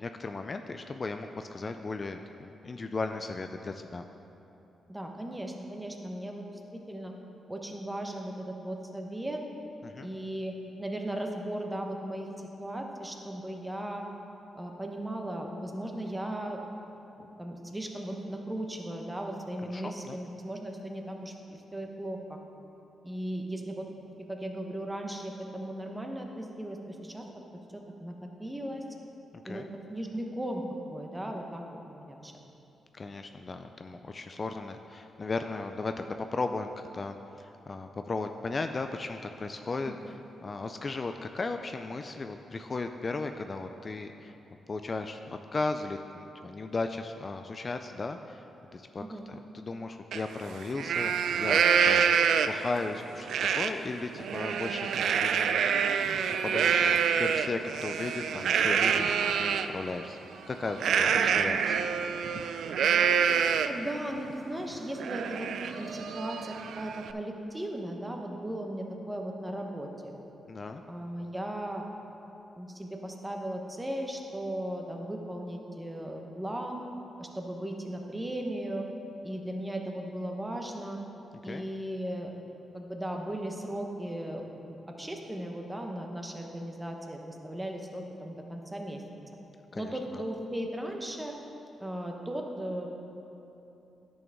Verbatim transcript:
некоторые моменты, чтобы я мог подсказать более такие индивидуальные советы для тебя. Да, конечно, конечно, мне вот действительно очень важен вот этот вот совет Мгм. и, наверно, разбор, да, вот моих ситуаций, чтобы я, а, понимала, возможно, я, м, там слишком вот накручиваю, да, вот своими Хорошо, да. мыслями, возможно, всё не так уж и всё и плохо. И если вот всё-таки, как я говорю, раньше я к этому нормально относилась, то сейчас как-то всё так накопилось, и вот Окей. как снежный ком такой, да, вот так вот у меня щас. Конечно, да, это мо очень сложно. На наверное, вот давай тогда попробуем как-то, а, попробовать понять, да, почему так происходит. Мгм. А, вот скажи, вот какая вообще мысль вот приходит первой, когда вот ты вот получаешь отказ или, м, типа неудача с а, случается, да? Это типа Мгм. как-то ты думаешь: "Вот я провалился, я какая-то плохая или что что-то такое". Или типа больше ты думаешь, м, по поводу того, теперь все как-то увидят, там, все видят, что ты не справляешься. Какая у тебя обычно реакция? Да, ну ты знаешь, если это вот, м, ситуация какая-то коллективная, да, вот было у меня такое вот на работе. Да. А, я, м, себе поставила цель, что там выполнить, э, план, чтобы выйти на премию, и для меня это вот было важно. Окей. И как бы, да, были сроки, м, общественные, вот, да, на нашей организации выставляли сроки там до конца месяца. Но тот, Конечно, да. кто успеет раньше, а, тот, э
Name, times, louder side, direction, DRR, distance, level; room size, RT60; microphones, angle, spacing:
voice 1, 0.0-4.0 9.8-10.1 19.7-20.2 29.4-29.7 32.9-40.2 40.4-44.3 44.7-48.4 48.7-54.9 55.2-55.7 56.4-60.2 60.5-61.8 70.5-70.8 81.5-81.6 89.7-89.9, left 3 dB, 40° left, 6 dB, 0.3 m, -36 dB
voice 2, 4.9-7.1 7.5-9.4 10.0-10.5 10.8-14.0 14.6-16.6 17.2-22.4 23.0-23.9 24.3-27.2 27.7-28.1 28.4-28.8 29.4-29.6 29.9-30.6 30.9-31.6 31.9-32.3 39.8-39.9 49.0-49.2 60.8-61.0 61.3-61.4 63.7-70.2 70.9-71.9 72.5-76.8 77.2-78.9 79.2-81.0 81.4-82.3 82.7-84.4 84.7-89.0 89.7-91.3 91.8-92.9, right 1 dB, 15° right, 2 dB, 1.0 m, -37 dB
Livestock farm animals working animals, 50.1-50.2 50.6-52.7 53.3-53.7 54.1-59.7 60.8-63.9 64.3-64.4 64.7-67.1, right 7 dB, 80° right, 0.3 m, -26 dB
10.5 x 6.2 x 3.5 m, 3.0 s
cardioid pair, 70°, 0 cm